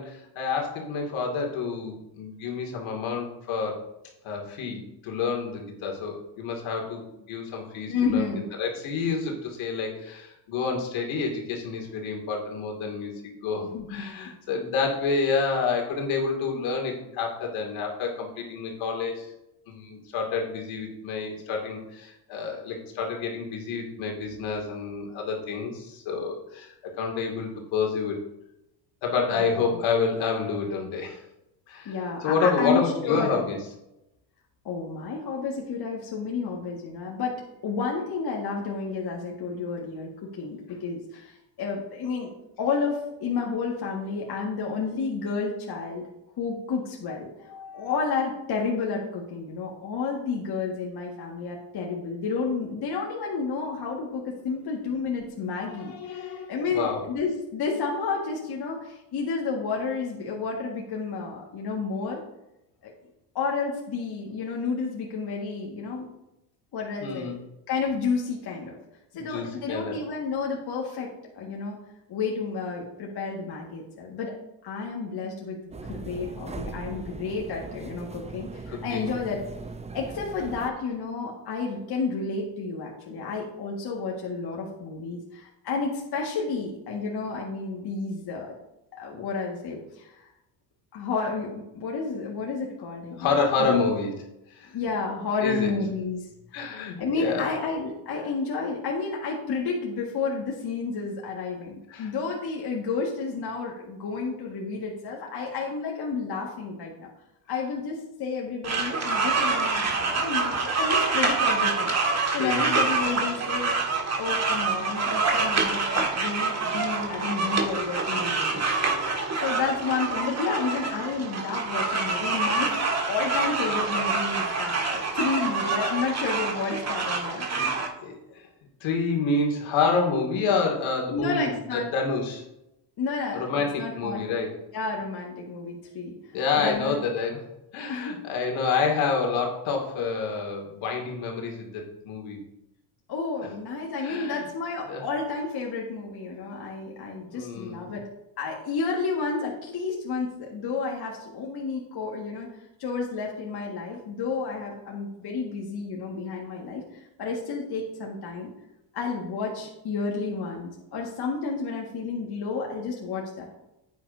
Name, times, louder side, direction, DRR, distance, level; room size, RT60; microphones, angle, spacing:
voice 1, 0.0-3.8 4.2-8.3 8.6-19.3 19.7-28.2 29.0-31.2 31.7-33.6 47.5-47.9 55.7-57.0 67.0-67.4 69.1-70.0 78.7-79.2 93.2-94.1 94.5-94.7 95.4-95.7 96.5-97.4 101.9-102.1 112.4-112.6 127.5-127.7 128.0-128.5 128.8-132.4 133.3-134.5 136.3-142.4 144.0-144.4 144.9-145.1 147.2-148.0, left 4 dB, 65° left, 1 dB, 2.4 m, -28 dB
voice 2, 7.9-8.4 13.7-14.0 29.3-29.8 31.9-33.5 34.6-46.1 46.4-47.3 47.7-62.2 62.8-62.9 63.4-66.1 66.7-67.3 67.7-68.8 69.1-71.8 72.1-74.3 74.6-79.4 79.9-88.5 89.0-90.3 90.9-94.0 94.7-96.7 97.0-107.1 107.5-119.0 119.4-122.8 123.1-127.7 131.1-131.8 133.0-134.4 134.7-136.3 136.6-137.0 137.9-138.2 143.1-148.1 148.4-158.5 158.9-163.6, left 4 dB, 50° left, -2 dB, 1.8 m, -31 dB
sound 1, 75.7-80.7, right 3 dB, 15° right, 0.6 m, -39 dB
sound 2, 108.6-127.9, right 4 dB, 30° right, 1.8 m, -26 dB
10.0 x 9.2 x 2.7 m, 0.87 s
supercardioid pair, 80°, 50 cm